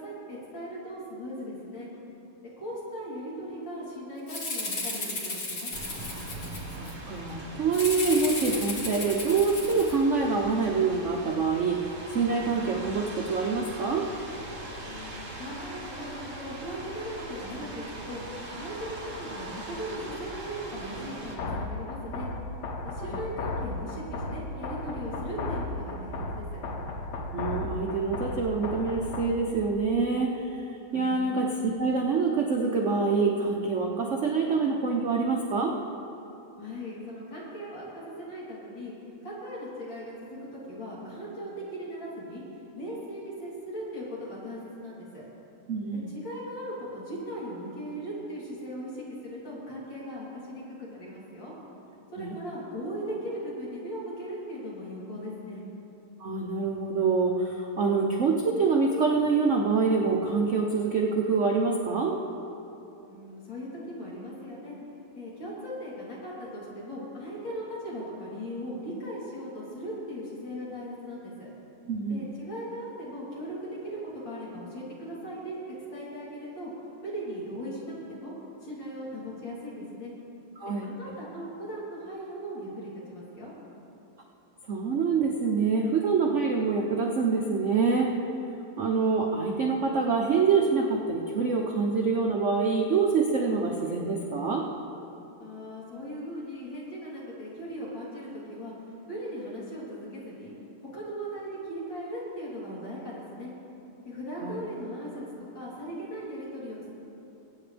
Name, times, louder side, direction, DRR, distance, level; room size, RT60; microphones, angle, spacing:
voice 1, 0.0-1.9 2.6-5.7 14.8-18.2 18.5-22.3 22.8-26.6 30.9-31.3 36.6-38.9 39.2-42.4 42.8-45.2 46.1-51.5 52.1-55.6 63.0-64.8 65.2-71.5 72.1-75.6 75.9-76.7 77.0-78.3 78.6-80.1 80.8-83.5 95.4-98.7 99.1-100.5 100.9-103.5 104.0-105.1 105.5-106.9, equal, 60° left, -7 dB, 4.0 m, -38 dB
Rattle (instrument), 4.3-6.9 7.7-9.9, left 2 dB, 45° left, 2.0 m, -34 dB
sound 1, 5.7-21.4, right 2 dB, 35° right, 2.8 m, -41 dB
voice 2, 6.8-14.1 23.0-23.2 27.3-30.6 30.9-35.7 45.7-46.1 52.2-52.4 56.2-62.2 71.9-72.2 80.6-80.9 84.7-88.1 88.8-94.6 104.4-104.6, right 4 dB, 65° right, 0 dB, 0.7 m, -26 dB
sound 2, 21.4-29.4, left 2 dB, 85° left, 1.8 m, -35 dB
22.5 x 9.1 x 3.4 m, 2.9 s
omnidirectional pair, 2.3 m